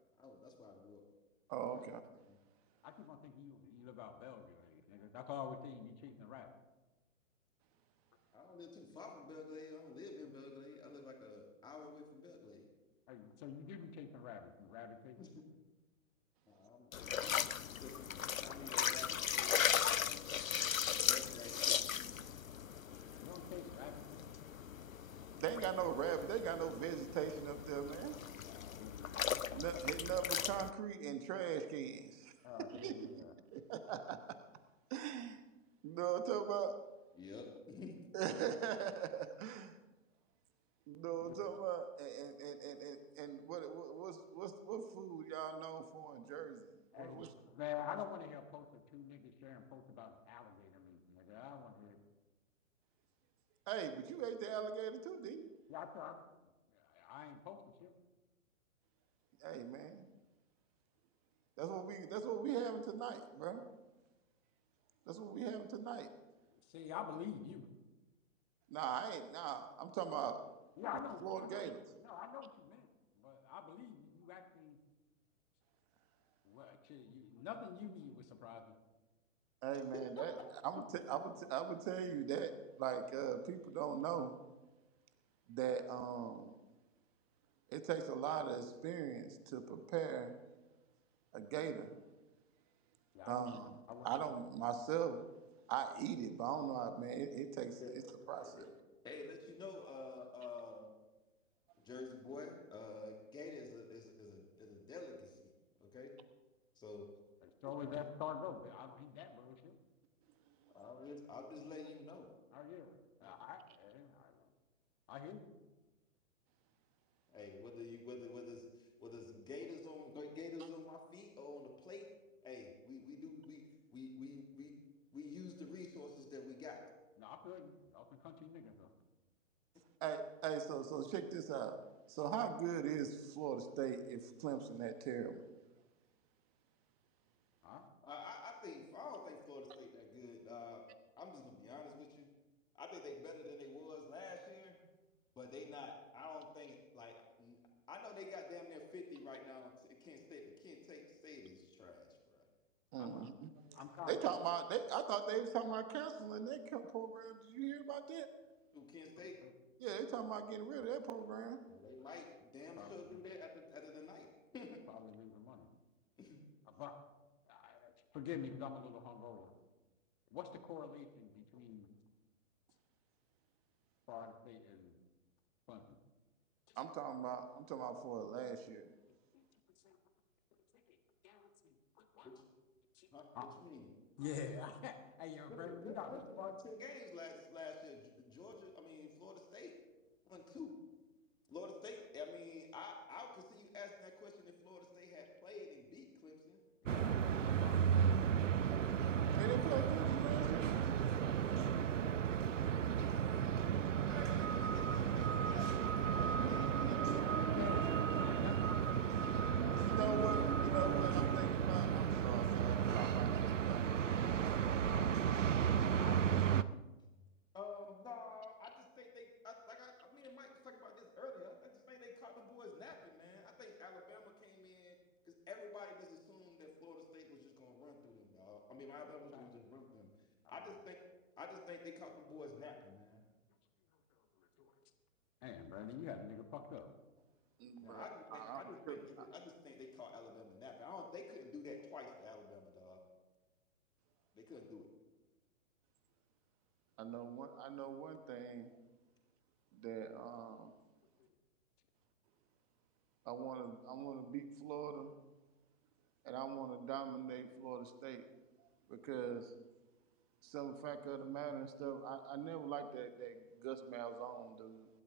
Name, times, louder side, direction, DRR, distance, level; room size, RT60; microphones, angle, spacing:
voice 1, 0.2-1.0 2.3-2.4 8.3-12.7 15.2-15.5 16.5-20.3 20.9-22.1 37.1-37.9 79.9-80.4 97.8-98.7 99.0-100.9 101.8-105.5 105.8-106.1 106.8-107.1 107.8-107.9 110.7-112.3 113.2-113.4 117.3-122.0 122.4-123.6 123.9-124.7 125.1-126.8 138.0-140.8 141.2-142.3 142.7-144.8 145.4-147.6 147.9-152.5 158.7-159.4 161.7-164.3 164.5-164.8 166.2-166.4 182.2-182.4 183.1-183.9 185.5-189.7 190.2-190.7 191.5-197.0 204.0-207.5 214.8-216.8 217.5-225.0 225.2-230.1 230.5-231.0 231.4-233.2 237.8-243.0 244.3-244.9, left 4 dB, 10° left, 2 dB, 2.1 m, -51 dB
voice 2, 1.5-2.0 25.4-28.2 29.5-32.3 32.6-33.1 33.5-34.4 34.9-35.4 35.8-36.8 38.1-39.8 40.9-46.7 47.0-47.3 53.7-55.5 59.4-60.0 61.6-63.6 65.1-66.1 68.7-70.4 71.2-71.8 79.6-80.3 80.6-84.3 85.5-86.5 87.7-90.4 91.3-91.9 93.3-93.8 94.0-95.2 95.7-98.0 98.3-98.6 130.0-131.8 132.1-135.4 152.9-158.3 159.8-161.6 176.8-178.9 199.3-200.8 209.9-214.9 215.6-215.7 216.3-216.4 237.6-238.0 238.3-238.6 238.9-239.3 247.0-248.7 249.7-250.7 253.2-255.2 256.2-258.2 258.9-259.5 260.4-264.9, right 9 dB, 30° right, 10 dB, 1.2 m, -41 dB
voice 3, 2.8-6.6 13.1-15.3 23.2-24.3 28.4-29.3 32.4-33.3 41.2-41.3 46.9-52.0 55.7-56.2 56.7-57.9 66.5-67.7 70.8-71.7 72.0-72.9 73.2-74.8 76.4-78.7 80.8-80.9 93.1-94.2 107.4-109.7 112.5-114.5 115.1-115.5 127.2-128.9 137.6-137.9 153.0-153.3 153.7-154.2 159.4-159.5 162.8-163.3 164.9-165.7 166.7-167.0 167.5-169.5 170.3-171.9 174.1-175.0 175.7-176.0 176.7-176.8 179.1-179.4 179.8-180.0 180.9-181.0 181.2-182.4 182.9-183.1 183.3-183.5 184.2-186.5 196.8-198.2 207.5-209.8 214.9-215.0 215.7-216.4 229.3-229.5 230.5-230.6 234.1-234.7 235.4-236.9 251.2-251.3, left 9 dB, 30° left, 7 dB, 1.5 m, -49 dB
sound 1, 16.9-30.7, left 9 dB, 80° left, 0.6 m, -38 dB
sound 2, 196.9-216.6, right 8 dB, 65° right, 0.8 m, -34 dB
24.5 x 12.0 x 3.6 m, 1.1 s
figure-of-eight pair, 125°, 40 cm